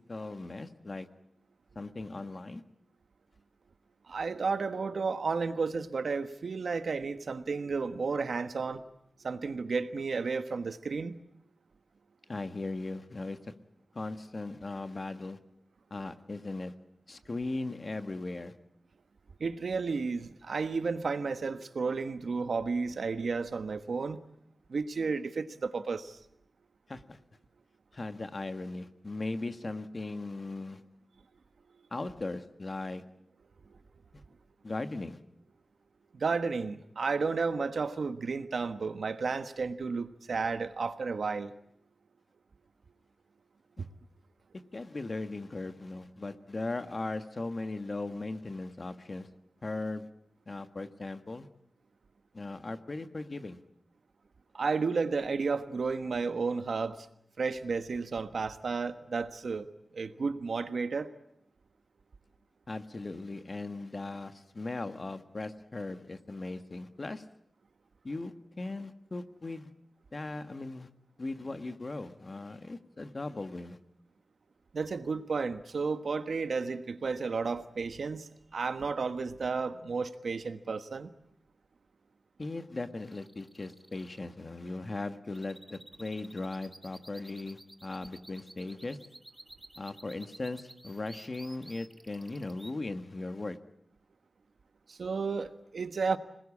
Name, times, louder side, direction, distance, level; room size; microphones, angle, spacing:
voice 1, 0.1-1.1 1.7-2.6 12.3-13.5 13.9-15.4 15.9-16.7 17.1-18.5 26.9-27.2 27.9-30.8 31.9-33.0 34.1-34.2 34.6-35.2 43.8-43.9 44.7-49.3 49.6-50.1 50.5-51.5 52.3-53.6 62.7-67.2 68.0-69.7 70.1-70.9 71.2-73.8 82.4-89.0 89.8-93.6, left 2 dB, 40° left, 1.5 m, -38 dB
voice 2, 4.1-8.8 9.2-11.2 19.4-24.2 24.7-26.2 36.1-41.5 43.8-43.9 54.5-57.1 57.4-59.7 59.9-61.1 74.7-81.1 94.9-96.2, right 4 dB, 80° right, 1.3 m, -32 dB
sound 1, 83.0-92.7, right 1 dB, 15° right, 1.6 m, -53 dB
26.5 x 20.0 x 8.6 m
wide cardioid pair, 110°, 0 cm